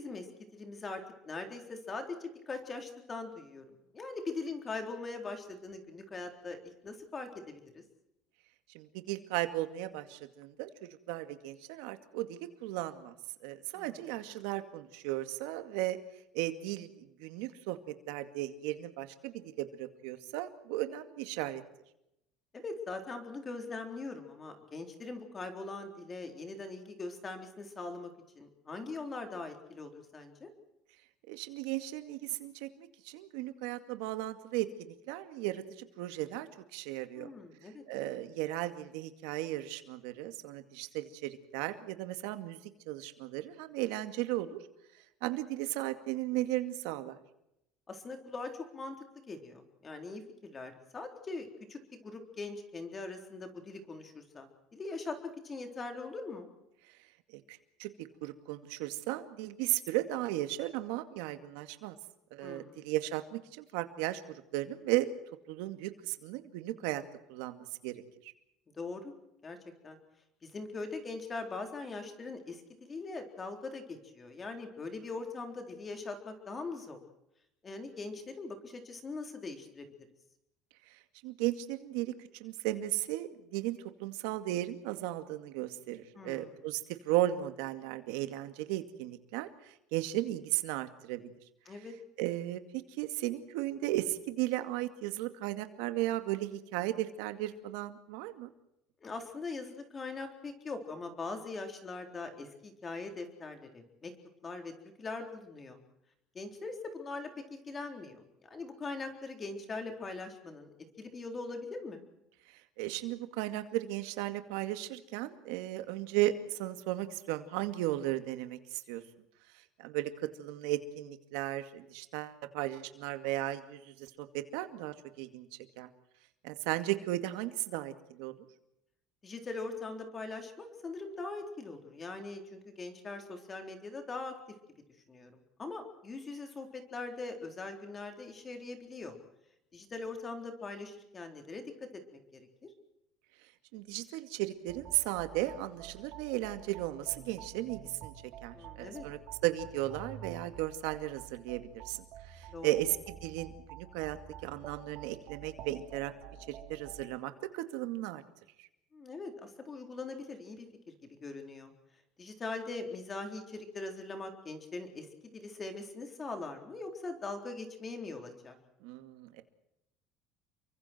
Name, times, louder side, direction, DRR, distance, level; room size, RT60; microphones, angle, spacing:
voice 1, 0.0-3.6 3.9-7.8 13.7-14.0 22.5-28.1 28.4-30.5 37.2-37.8 47.9-49.0 49.3-56.5 62.4-62.9 68.8-69.1 69.4-69.6 69.8-70.0 70.4-77.0 77.6-79.9 86.1-86.5 91.7-91.9 99.0-104.1 104.4-104.7 105.0-105.8 106.3-110.7 111.0-112.0 129.2-134.4 135.1-139.2 139.7-141.7 142.1-142.7 148.5-149.1 152.5-152.7 158.9-161.0 161.2-161.7 162.2-168.6, left 3 dB, 20° left, 5 dB, 3.9 m, -42 dB
voice 2, 8.7-13.1 13.4-16.0 16.3-21.6 31.3-34.7 35.1-37.3 37.9-42.6 42.9-44.6 45.2-47.2 57.3-62.0 62.3-65.1 65.5-67.0 67.3-68.0 81.2-91.3 92.2-98.5 112.8-119.0 119.8-120.1 120.4-125.5 125.8-125.9 126.4-128.3 143.7-148.1 148.4-154.2 154.4-156.1 156.5-158.2 168.8-169.4, right 15 dB, 90° right, 9 dB, 2.2 m, -35 dB
sound 1, 144.7-157.0, right 9 dB, 55° right, 3.4 m, -49 dB
30.0 x 24.0 x 4.5 m, 0.82 s
cardioid pair, 155°, 0 cm